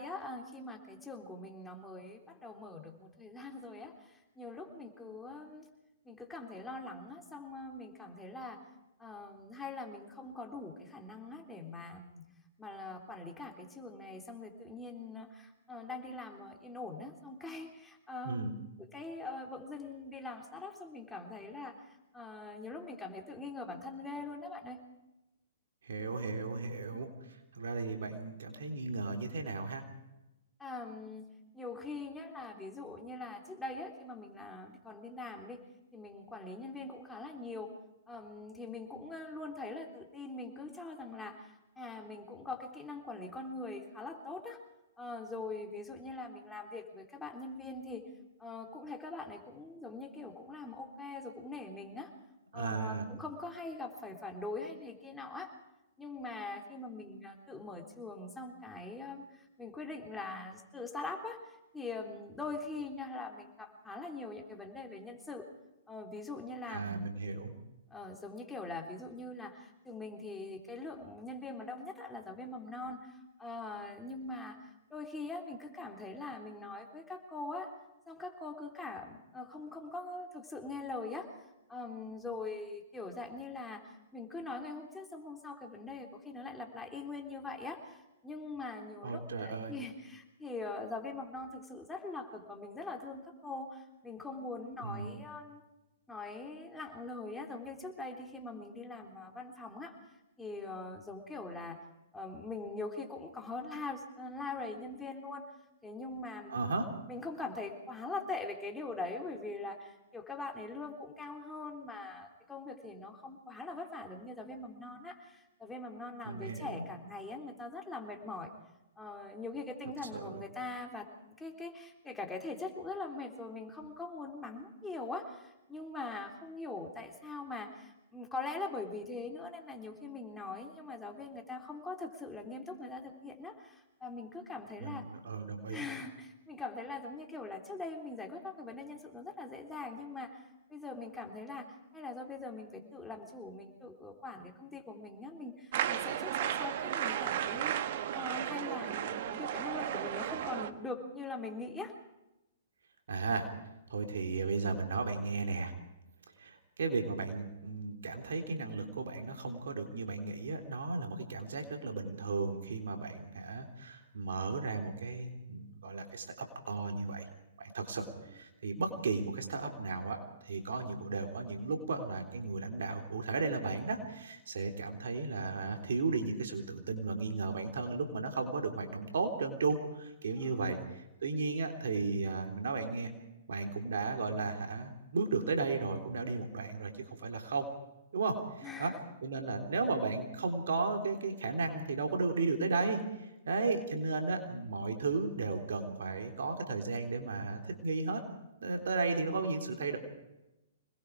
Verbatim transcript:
Á, ờ, khi mà cái trường của mình nó mới bắt đầu mở được một thời gian rồi á, nhiều lúc mình cứ, ơ, mình cứ cảm thấy lo lắng á, xong, ơ, mình cảm thấy là, ờ, hay là mình không có đủ cái khả năng á để mà mà là quản lý cả cái trường này, xong rồi tự nhiên, ơ, ờ, đang đi làm, ờ, yên ổn á, xong cái, ờm, Ừm. cái, ờ, bỗng dưng đi làm startup xong mình cảm thấy là, ờ, nhiều lúc mình cảm thấy tự nghi ngờ bản thân ghê luôn á bạn ơi. Hiểu, hiểu, hiểu. Thật ra thì bạn cảm thấy nghi ngờ như thế nào ha? Ờm, nhiều khi nhá là ví dụ như là trước đây á, khi mà mình là còn đi làm đi, thì mình quản lý nhân viên cũng khá là nhiều. Ờm, thì mình cũng, ơ, luôn thấy là tự tin, mình cứ cho rằng là, à, mình cũng có cái kỹ năng quản lý con người khá là tốt á. Ờ, rồi ví dụ như là mình làm việc với các bạn nhân viên thì, ờ, cũng thấy các bạn ấy cũng, giống như kiểu, cũng làm ô kê rồi cũng nể mình á, ờ, À. cũng không có hay gặp phải phản đối hay này kia nọ á. Nhưng mà khi mà mình, à, tự mở trường xong cái, ơ, mình quyết định là tự startup á, thì, ừm, đôi khi nha là mình gặp khá là nhiều những cái vấn đề về nhân sự. Ờ, ví dụ như là, À, mình hiểu. ờ, giống như kiểu là, ví dụ như là trường mình thì cái lượng nhân viên mà đông nhất á là giáo viên mầm non. Ờ, nhưng mà đôi khi á, mình cứ cảm thấy là mình nói với các cô á, xong các cô cứ cảm ờ, không không có thực sự nghe lời á. Ờm, rồi, kiểu, dạng như là, mình cứ nói ngày hôm trước xong hôm sau cái vấn đề có khi nó lại lặp lại y nguyên như vậy á. Nhưng mà nhiều Ôi lúc trời ấy ơi! thì thì, ờ, giáo viên mầm non thực sự rất là cực và mình rất là thương các cô. Mình không muốn nói, Ừm. ơ, nói nặng lời á, giống như trước đây đi khi mà mình đi làm, à, văn phòng á, thì, ờ, giống kiểu là, ờ, mình nhiều khi cũng có la s ơ, la rầy nhân viên luôn. Thế nhưng mà À há. mình không cảm thấy quá là tệ về cái điều đấy, bởi vì là, kiểu, các bạn ấy lương cũng cao hơn mà cái công việc thì nó không quá là vất vả giống như giáo viên mầm non á. Giáo viên mầm non làm Mình với trẻ hiểu. cả ngày á, người ta rất là mệt mỏi. Ờ, nhiều khi cái tinh Thật thần của sự. người ta và cái cái kể cả cái thể chất cũng rất là mệt rồi, mình không có muốn mắng nhiều á. Nhưng mà không hiểu tại sao mà ừm, có lẽ là bởi vì thế nữa nên là nhiều khi mình nói nhưng mà giáo viên người ta không có thực sự là nghiêm túc người ta thực hiện á. Và mình cứ cảm thấy là Mình ừ, đồng ý. mình cảm thấy là, giống như kiểu là, trước đây mình giải quyết các cái vấn đề nhân sự nó rất là dễ dàng, nhưng mà bây giờ mình cảm thấy là hay là do bây giờ mình phải tự làm chủ, mình tự quản cái công ty của mình á, mình mình sợ trước sợ sau cái mình cảm thấy, ờ, hay là, kiểu, năng lực của mình nó không còn được như là mình nghĩ á. À, thôi thì bây giờ mình nói bạn nghe nè. Cái việc mà bạn, ừm, cảm thấy cái năng lực của bạn nó không có được như bạn nghĩ á, nó là một cái cảm giác rất là bình thường khi mà bạn đã mở ra một cái, ừm, gọi là, cái startup to như vậy. Bạn thật sự thì bất kỳ một cái startup nào á, thì có những đều có những lúc á là cái người lãnh đạo, cụ thể đây là bạn đó, sẽ cảm thấy là hả, thiếu đi những cái sự tự tin và nghi ngờ bản thân lúc mà nó không có được hoạt động tốt, trơn tru, kiểu như vậy. Tuy nhiên á, thì, à, mình nói bạn nghe, bạn cũng đã, gọi là hả, bước được tới đây rồi, cũng đã đi một đoạn rồi chứ không phải là không, đúng hông? Đó, cho nên là nếu mà bạn không có cái cái khả năng thì đâu có đưa đi được tới đây. Đấy, cho nên á, mọi thứ đều cần phải có cái thời gian để mà thích nghi hết, ơ, tới đây thì nó có những sự thay đ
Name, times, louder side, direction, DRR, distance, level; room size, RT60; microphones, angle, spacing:
voice 1, 0.0-5.6 6.0-8.6 9.0-12.3 12.6-18.5 18.8-24.8 26.9-27.0 30.6-31.2 31.5-35.6 35.9-37.7 38.1-44.6 45.0-48.0 48.4-52.1 52.5-55.5 56.0-65.5 65.9-67.1 67.9-77.7 78.1-81.4 81.7-95.6 96.1-99.9 100.4-101.8 102.1-105.5 105.8-106.7 107.1-118.5 119.0-135.0 135.7-141.7 141.9-147.7 148.1-151.9 180.4-180.8 188.6-189.0, left 3 dB, 10° left, 1 dB, 3.6 m, -43 dB
voice 2, 25.8-27.1 27.6-29.8 52.5-53.1 66.7-67.5 89.0-89.7 94.8-95.1 106.5-106.8 116.2-116.9 120.1-120.4 134.8-135.9 153.1-153.5 153.9-155.7 156.4-167.3 167.6-180.8 181.2-183.1 183.5-186.9 187.2-187.7 188.1-188.9 189.2-193.0 193.5-198.2 198.6-200.0, right 4 dB, 75° right, 4 dB, 3.6 m, -34 dB
sound 1, 145.7-150.7, right 10 dB, 55° right, 1.2 m, -34 dB
26.0 x 21.0 x 4.8 m, 0.96 s
hypercardioid pair, 120°, 0 cm